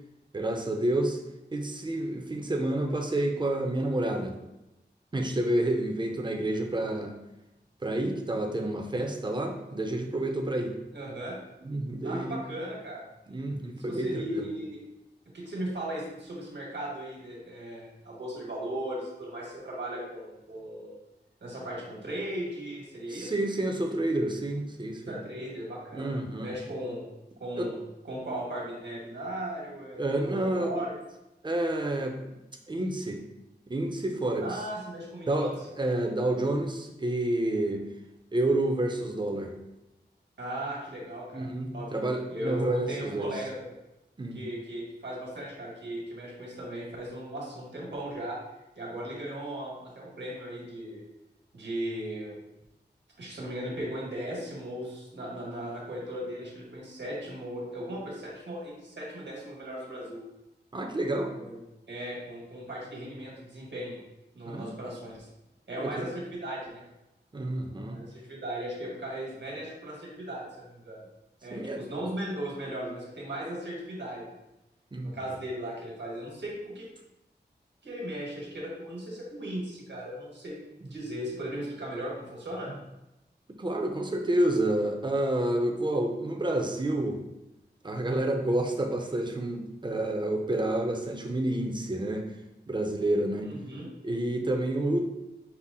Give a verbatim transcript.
graças a Deus. Esse fim de semana eu passei com a minha namorada. A gente teve um evento na igreja pra, pra ir, que tava tendo uma festa lá, daí a gente aproveitou pra ir. Uhum. Uhum. Ah, bacana, cara. Uhum. Foi você, bem e, o que, que você me fala aí sobre esse mercado aí, é, a bolsa de valores e tudo mais? Você trabalha com, com nessa parte com trade? Seria isso? Sim, sim, eu sou trader, sim. sim, sim. Você é trader, bacana. Uhum. Mexe com, com, eu... com qual parte binário? É, não, é, índice. Índice Forex. Ah, você mexe com Dow, é, Dow Jones e euro versus dólar. Ah, que legal, cara. Uhum. Trabalho, eu, eu tenho um colega uhum. que, que faz bastante, cara, que, que mexe com isso também, faz um, um tempão já. E agora ele ganhou até um prêmio aí de, de acho que se não me engano ele pegou em décimo ou na, na, na corretora dele, acho que ele foi em sétimo, alguma coisa, sétimo, entre sétimo e décimo melhor do Brasil. Ah, que legal. É, com, com parte de rendimento e desempenho no, uhum. nas operações. É mais assertividade, né? Uhum. Assertividade, acho que é por causa eles medem acho que por assertividade, se não me engano. É, tipo, não os melhores, os melhores, mas que tem mais assertividade. Uhum. No caso dele lá que ele faz, eu não sei o que, que ele mexe, acho que era, eu não sei se é com índice, cara, eu não sei dizer. Você poderia me explicar melhor como funciona? Claro, com certeza. Uh, well, no Brasil, a galera gosta bastante uh, operar bastante o mini índice, né, brasileiro, né? Uhum. E também o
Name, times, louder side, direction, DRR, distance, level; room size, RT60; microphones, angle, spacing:
voice 1, 0.3-1.2 1.5-4.3 5.1-7.1 7.8-10.7 11.6-12.4 13.3-14.5 23.1-25.2 25.9-26.5 27.6-27.7 30.0-30.7 31.4-32.2 32.7-33.2 33.7-34.6 35.3-37.9 38.3-39.5 41.3-43.3 44.2-44.4 60.7-61.3 64.5-64.7 65.8-66.1 67.3-68.0 71.5-71.8 74.9-75.2 83.6-87.2 87.8-92.2 92.7-93.5 94.0-95.1, right 1 dB, 25° right, 3 dB, 0.6 m, -29 dB
voice 2, 10.9-11.4 12.0-13.1 13.7-14.8 15.3-21.0 21.4-23.5 25.1-27.1 27.4-30.9 34.4-35.5 40.4-41.9 42.3-43.7 44.3-48.4 48.8-51.0 51.5-52.4 53.2-60.2 61.3-61.6 61.9-64.0 64.3-65.3 65.7-66.8 67.9-71.0 71.4-74.2 75.0-76.9 77.8-82.7 93.4-93.9, right 1 dB, 80° right, -5 dB, 1.4 m, -37 dB
5.6 x 2.0 x 3.6 m, 0.95 s
wide cardioid pair, 75°, 18 cm